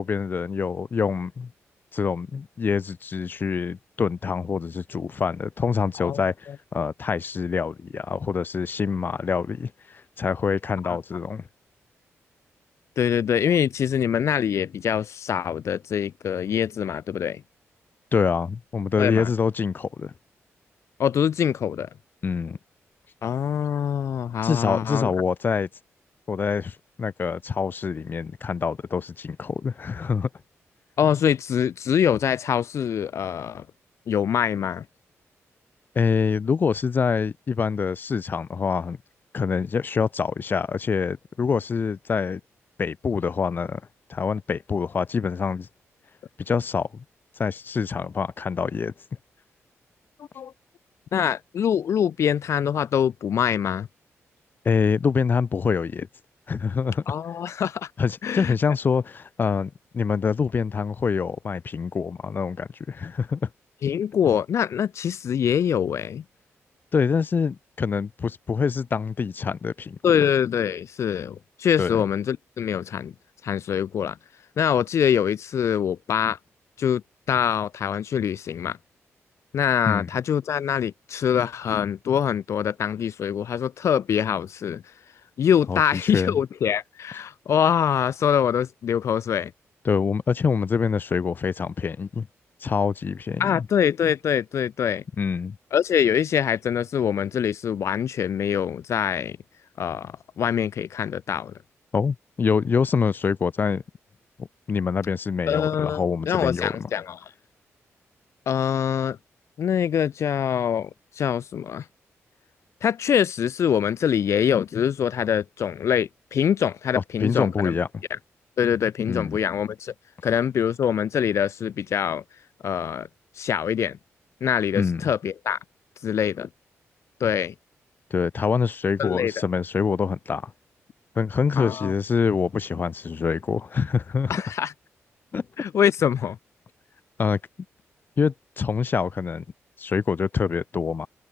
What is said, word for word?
边的人有用这种椰子汁去炖汤或者是煮饭的，通常只有在呃泰式料理啊，或者是新马料理才会看到这种。对对对，因为其实你们那里也比较少的这个椰子嘛，对不对？对啊，我们的对嘛？椰子都进口的。哦，都是进口的。嗯，哦，好至少至好好，少我在我在那个超市里面看到的都是进口的。哦，所以只只有在超市呃有卖吗？诶，如果是在一般的市场的话，很可能要需要找一下，而且如果是在北部的话呢，台湾北部的话，基本上比较少在市场有办法看到椰子。那路路边摊的话都不卖吗？诶，路边摊不会有椰子。哦，很就很像说，呃，你们的路边摊会有卖苹果吗？那种感觉。苹果，那那其实也有诶。对，但是可能不是不会是当地产的苹对果。对对，是，确实我对，们这里是没有产产水果啦。那我记得有一次我爸就到台湾去旅行嘛，那嗯，他就在那里吃了很多很多的当地水果，他说特别好吃，又哦，大 的确，又甜，哇，说的我都流口水对我们，而且我们这边的水果非常便宜，超级便啊！宜。对对对对对，嗯，而且有一些还真的是我们这里是完全没有在呃外面可以看得到的。哦，有有什么水果在你们那边是没有的，然后呃，我们这让我边有的吗？想想啊，呃，那个叫叫什么啊？它确实是我们这里也有，只是说它的种类品种，它的哦，品品种可种不一样。能不一样。对对对，品种不嗯，一样。我们这可能比如说我们这里的是比较呃小一点，那里的是嗯，特别大之类的。对，对，台湾的水果这类的什么水果都很大，很很可惜啊，的是我不喜欢吃水果。为什么？呃，因为从小可能水果就特别多嘛。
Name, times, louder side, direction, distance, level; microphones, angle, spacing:
voice 1, 0.0-1.5 1.9-11.4 18.1-20.1 22.2-22.6 24.4-25.7 26.3-30.3 35.9-39.0 39.3-42.4 42.8-43.8 44.1-45.7 46.4-47.0 47.4-48.9 54.6-56.1 56.5-57.0 58.0-63.5 66.9-70.0 71.8-71.9 79.9-80.1 85.7-86.3 89.8-92.3 92.6-93.6 95.2-95.6 101.9-103.8 104.7-106.7 116.9-117.9 119.1-119.4 124.7-125.0 128.1-130.5 131.2-134.3 135.3-135.4 137.2-137.4 138.2-139.4 139.8-141.1, left 5 dB, 40° left, 2.6 m, -25 dB
voice 2, 13.0-17.4 19.0-19.3 21.0-21.9 23.2-25.1 31.0-33.6 34.1-34.8 50.4-50.5 51.1-53.9 57.1-57.9 58.2-58.6 63.8-66.2 70.0-73.1 73.4-74.2 74.6-76.4 76.8-77.0 77.3-78.8 79.5-84.8 85.4-89.5 93.4-95.0 95.7-99.4 99.8-101.5 105.5-107.3 108.5-109.2 109.6-110.9 111.2-111.9 112.8-117.7 118.6-119.9 120.2-122.2 122.6-123.1 123.4-124.0 124.4-125.6 126.0-126.5 127.2-127.5 129.0-129.3 131.6-131.9 134.3-134.7 135.6-136.4, left 8 dB, 65° left, 2.1 m, -24 dB
wide cardioid pair, 150°, 5 cm